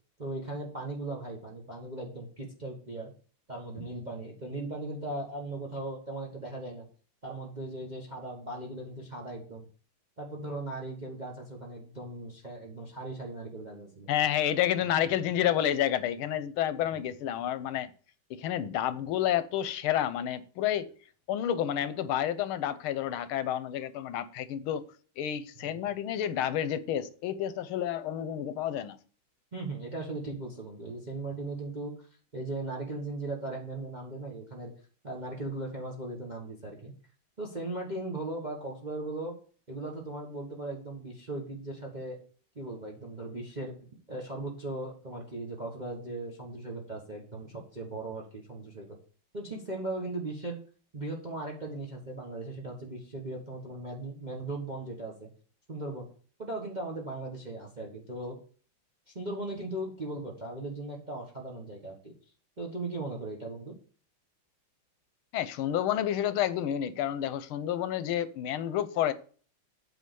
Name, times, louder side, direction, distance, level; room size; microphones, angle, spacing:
voice 1, 0.2-3.1 3.5-6.8 7.2-9.6 10.2-14.1 29.5-32.1 32.3-34.7 35.0-36.9 37.4-39.4 39.7-42.2 42.5-43.7 44.1-48.9 49.3-50.6 50.9-55.3 55.7-56.1 56.4-58.4 59.1-62.1 62.6-63.8, right 2 dB, 25° right, 1.3 m, -38 dB
voice 2, 14.1-17.9 18.3-20.9 21.3-24.9 25.2-29.0 65.3-69.1, left 11 dB, 85° left, 1.6 m, -30 dB
8.7 x 4.3 x 6.8 m
omnidirectional pair, 2.3 m